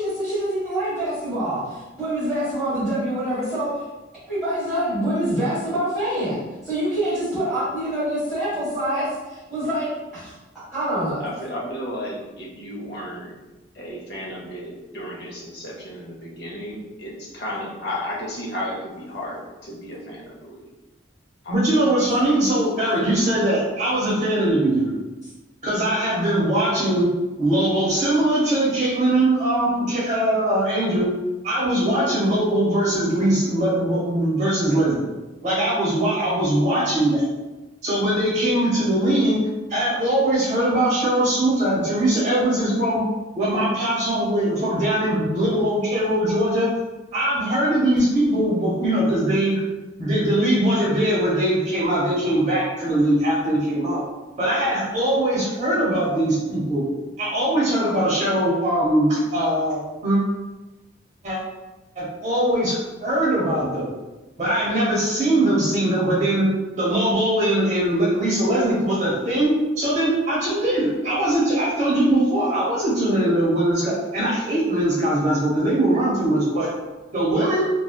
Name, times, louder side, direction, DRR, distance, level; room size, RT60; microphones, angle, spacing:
voice 1, 0.0-3.8 4.3-10.3 10.7-11.3, right 1 dB, ahead, -14 dB, 0.9 m, -25 dB
voice 2, 11.2-13.3 13.7-20.6 21.4-21.6, left 1 dB, 55° left, -4 dB, 0.7 m, -33 dB
voice 3, 21.5-24.9 25.6-27.1 27.4-31.1 31.4-35.0 35.4-37.2 37.8-39.4 39.7-43.0 43.3-46.7 47.1-49.6 50.0-54.0 54.4-56.8 57.2-60.2 61.2-61.4 61.9-63.9 64.4-66.5 66.8-76.7 77.1-77.7, right 1 dB, 40° right, -6 dB, 0.8 m, -21 dB
2.7 x 2.3 x 2.2 m, 1.1 s
head